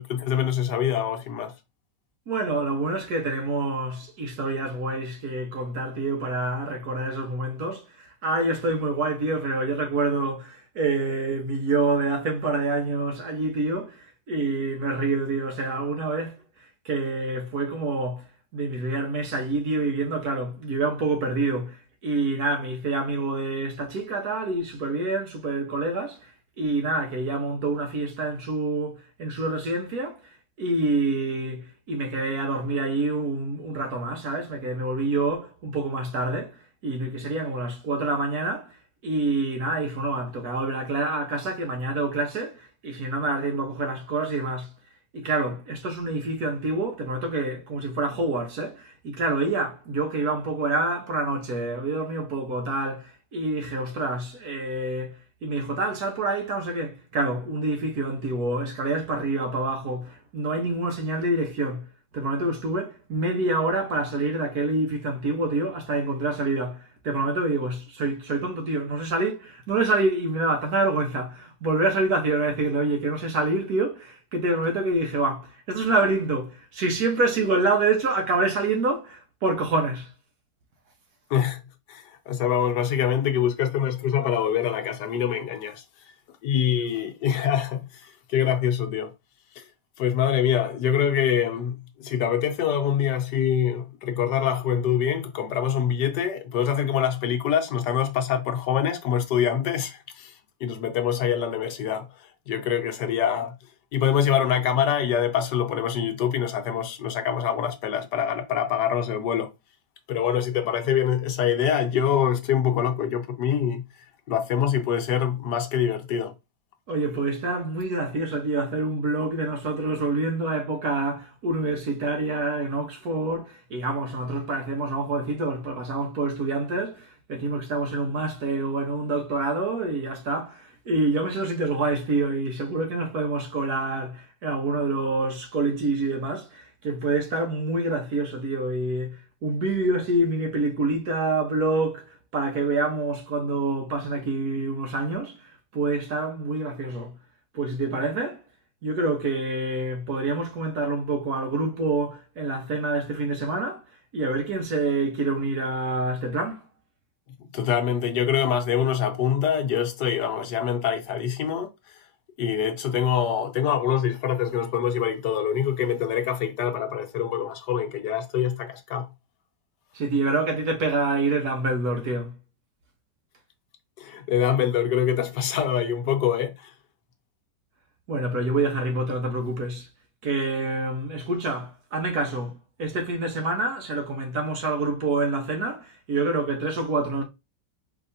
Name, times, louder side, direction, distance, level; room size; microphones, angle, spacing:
voice 1, 0.0-1.5 81.3-81.6 81.9-85.8 86.4-89.1 89.5-89.7 90.0-100.3 100.6-103.5 103.9-109.5 110.1-113.8 114.3-116.3 157.4-161.7 162.4-169.1 174.0-176.7, left 9 dB, 75° left, 1.3 m, -25 dB
voice 2, 2.3-16.3 16.8-18.2 18.5-26.2 26.6-30.2 30.6-36.6 36.8-38.7 39.0-44.7 45.1-61.9 62.1-80.1 116.9-145.4 145.7-147.2 147.5-148.4 148.8-153.8 154.1-156.6 169.9-172.4 178.1-179.9 180.2-187.2, right 2 dB, 65° right, 1.5 m, -27 dB
4.9 x 3.4 x 2.7 m
omnidirectional pair, 1.9 m